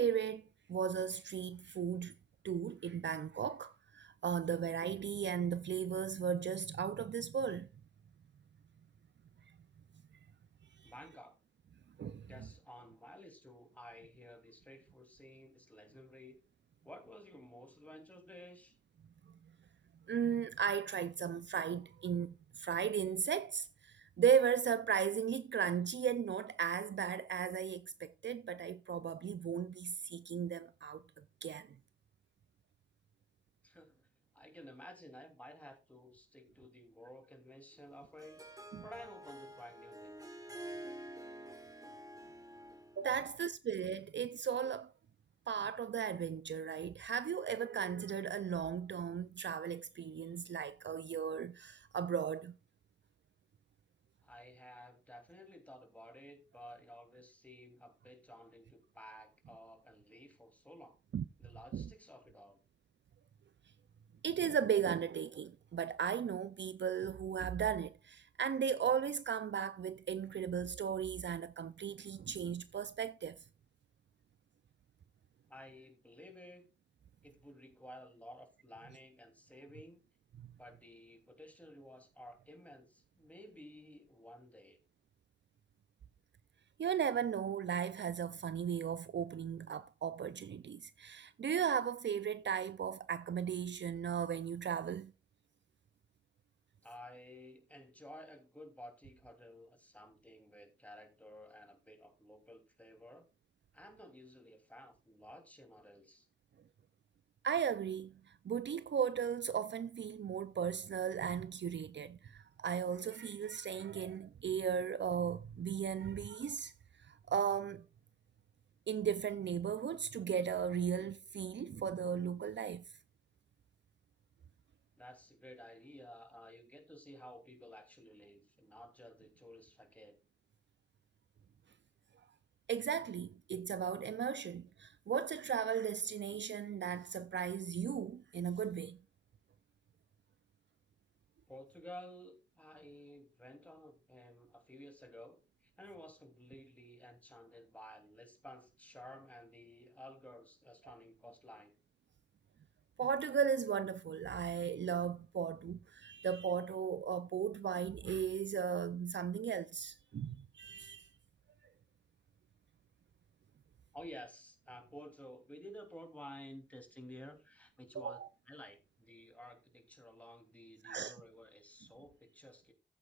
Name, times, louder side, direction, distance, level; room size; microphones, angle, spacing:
voice 1, 0.0-2.1 2.4-7.7 10.8-10.9 12.0-12.3 20.1-31.0 31.4-31.8 38.7-38.8 43.0-44.9 45.5-52.5 61.1-61.2 61.7-61.9 64.2-73.4 86.8-95.1 107.4-116.7 117.0-117.9 118.9-122.8 132.7-139.0 153.0-161.1 168.0-168.3 170.8-171.2, right 8 dB, 70° right, 0.4 m, -36 dB
voice 2, 10.8-11.4 12.2-16.4 16.8-18.8 33.6-34.0 34.3-38.4 38.8-40.2 54.2-61.0 61.4-62.6 75.5-76.6 77.2-80.0 80.6-84.8 96.8-103.3 103.7-106.3 125.0-130.2 141.5-151.7 163.9-168.2 168.5-172.7, equal, 5° left, 2.9 m, -54 dB
Harp, 37.8-43.1, right 1 dB, 15° right, 1.6 m, -49 dB
14.5 x 8.4 x 2.3 m
cardioid pair, 45°, 20 cm